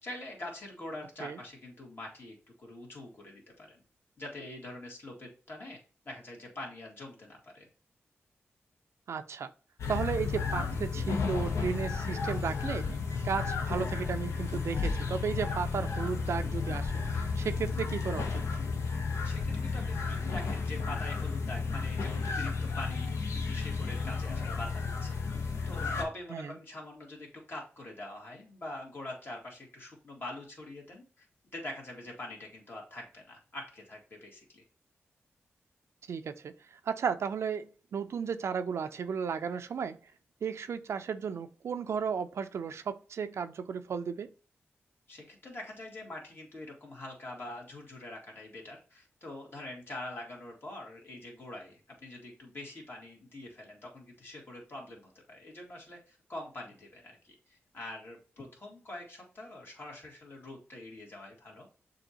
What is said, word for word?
চাইলে গাছের গোড়ার হুম। চারপাশে কিন্তু মাটি একটু করে উঁচু করে দিতে পারেন, যাতে এই ধরনের স্লোপের টানে দেখা যায় যে পানি আর জমতে না পারে। আচ্ছা। তাহলে এই যে পাত্রে ছিদ্র ও ড্রেনেজ সিস্টেম রাখলে গাছ ভালো থাকে এটা আমি কিন্তু দেখেছি। তবে এই যে পাতার হলুদ দাগ যদি আসে সেক্ষেত্রে কি করা উচিত? সেক্ষেত্রে কিন্তু আপনি দেখেন যে পাতায় হলুদ দাগ মানে এই যে অতিরিক্ত পানি কিন্তু শেকড়ের কাজে আসলে বাধা দিচ্ছে। তো টবে মনে হুম। করেন সামান্য যদি একটু কাত করে দেওয়া হয় বা গোড়ার চারপাশে একটু শুকনো বালু ছড়িয়ে দেন, এতে দেখা যাবে যে পানিটা কিন্তু আর থাকবে না, আটকে থাকবে বেসিক্যালি। ঠিক আছে। আচ্ছা, তাহলে নতুন যে চারাগুলো আছে এগুলো লাগানোর সময় টেকসই চাষের জন্য কোন ঘরোয়া অভ্যাসগুলো সবচেয়ে কার্যকরী ফল দিবে? সেক্ষেত্রে দেখা যায় যে মাটি কিন্তু এরকম হালকা বা ঝুরঝুরে রাখাটাই বেটার। তো ধরেন চারা লাগানোর পর এই যে গোড়ায় আপনি যদি একটু বেশি পানি দিয়ে ফেলেন তখন কিন্তু শেকড়ের প্রবলেম হতে পারে। এজন্য আসলে কম পানি দেবেন আরকি। আর প্রথম কয়েক সপ্তাহ সরাসরি আসলে রোদটা এড়িয়ে যাওয়াই ভালো।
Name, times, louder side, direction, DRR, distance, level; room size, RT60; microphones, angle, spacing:
voice 1, 0.0-3.8 4.2-5.8 6.1-7.7 19.2-31.3 31.5-34.6 45.1-61.7, left 1 dB, 50° left, -2 dB, 2.0 m, -44 dB
voice 2, 9.1-9.5 9.9-12.9 13.2-16.9 17.4-18.4 26.3-26.5 36.1-37.7 37.9-40.0 40.4-44.3, right 6 dB, 75° right, 9 dB, 0.4 m, -34 dB
sound 1, 9.8-26.0, left 4 dB, 85° left, 0.7 m, -33 dB
6.7 x 2.7 x 2.8 m, 0.38 s
cardioid pair, 55°, 5 cm